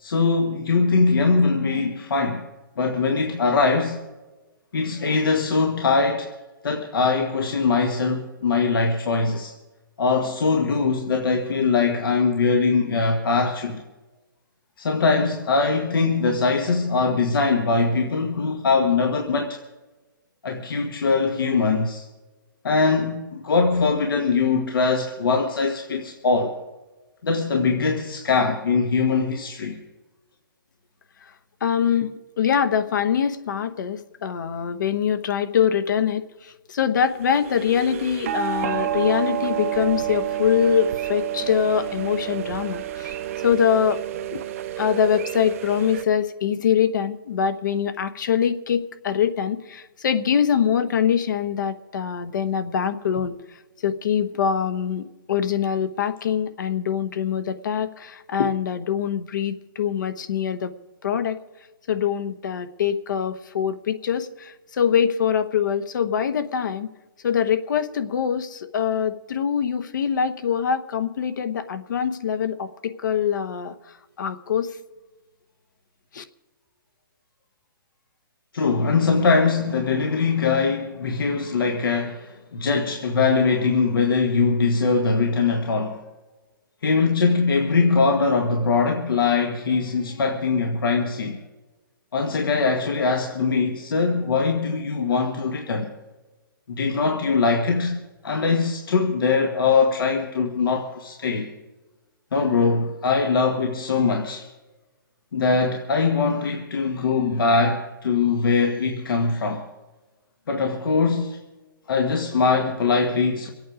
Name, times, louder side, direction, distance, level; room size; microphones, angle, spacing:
voice 1, 0.0-2.4 2.8-4.0 4.7-6.3 6.6-9.5 10.0-13.8 14.8-19.6 20.4-22.0 22.6-26.6 27.2-29.8 78.5-86.0 86.8-91.4 92.1-95.9 96.7-98.0 98.2-101.5 102.3-104.5 105.3-109.6 110.5-111.4 111.9-113.5, left 4 dB, 80° left, 1.5 m, -22 dB
voice 2, 31.6-36.2 36.7-43.1 43.4-44.0 44.3-44.4 44.8-53.3 53.8-60.7 61.0-61.4 61.9-66.9 67.2-73.7 74.2-74.7 76.1-76.2, left 8 dB, 60° left, 1.1 m, -23 dB
sound 1, 37.2-46.0, right 11 dB, 40° right, 0.7 m, -29 dB
24.5 x 8.7 x 5.0 m
hypercardioid pair, 165°, 12 cm